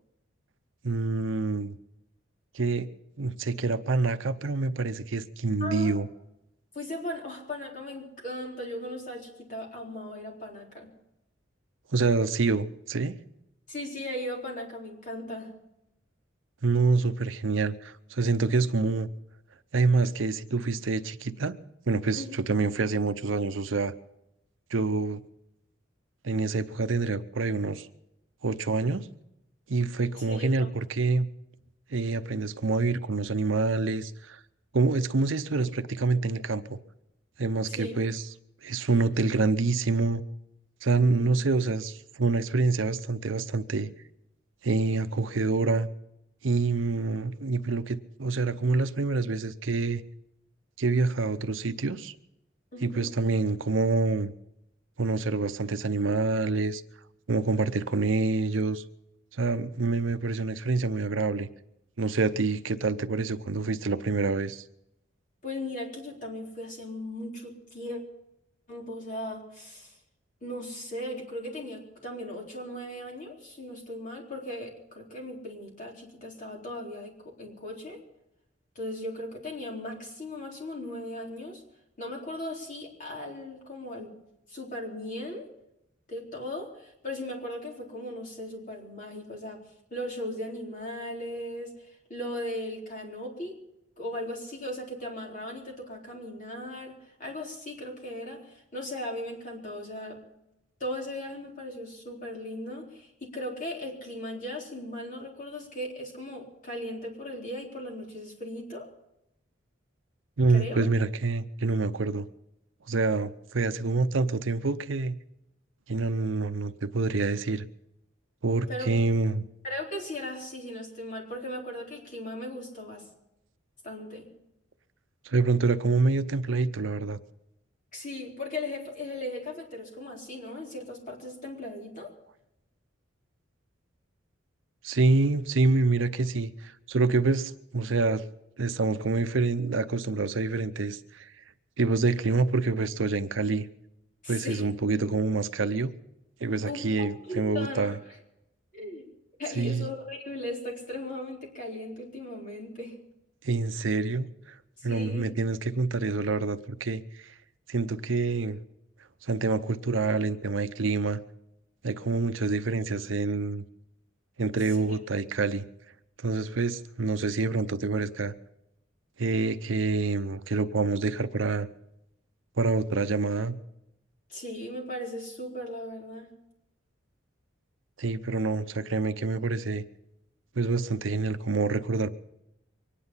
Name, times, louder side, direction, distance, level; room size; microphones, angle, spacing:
voice 1, 0.8-1.7 2.5-2.9 3.2-6.1 11.9-13.2 16.6-19.1 19.7-21.6 21.9-23.9 24.7-25.2 26.2-27.9 28.4-29.1 29.7-31.3 31.9-34.4 34.7-36.8 37.4-38.2 38.6-40.2 40.8-43.9 44.6-45.9 46.4-50.0 50.8-52.1 52.8-54.3 55.0-56.8 57.3-58.8 59.4-61.5 62.0-64.6 110.4-112.3 112.9-115.1 115.9-117.6 118.4-119.4 125.3-127.2 134.8-138.2 138.6-141.3 141.8-143.7 144.3-145.9 146.4-147.9 149.6-149.9 153.4-154.3 154.8-157.3 157.7-158.6 159.2-161.2 161.8-163.6 164.4-165.6 166.2-168.3 169.2-171.7 172.6-173.6 178.0-179.8 180.6-182.1, right 3 dB, 75° right, 0.7 m, -27 dB
voice 2, 5.6-6.0 6.7-10.9 13.7-15.5 22.2-22.3 30.2-30.5 37.7-37.9 41.1-41.4 52.7-53.1 65.4-68.0 68.7-70.0 70.4-78.0 78.8-81.6 82.0-84.2 84.5-85.5 86.1-89.6 89.9-93.5 94.0-100.2 100.8-108.9 110.5-110.9 118.7-118.9 119.6-123.1 123.8-124.3 127.9-132.1 144.2-144.6 146.6-148.0 148.7-149.0 149.4-152.9 154.8-155.2 174.3-176.3, left 1 dB, 45° left, 4.0 m, -37 dB
24.0 x 10.0 x 5.6 m
head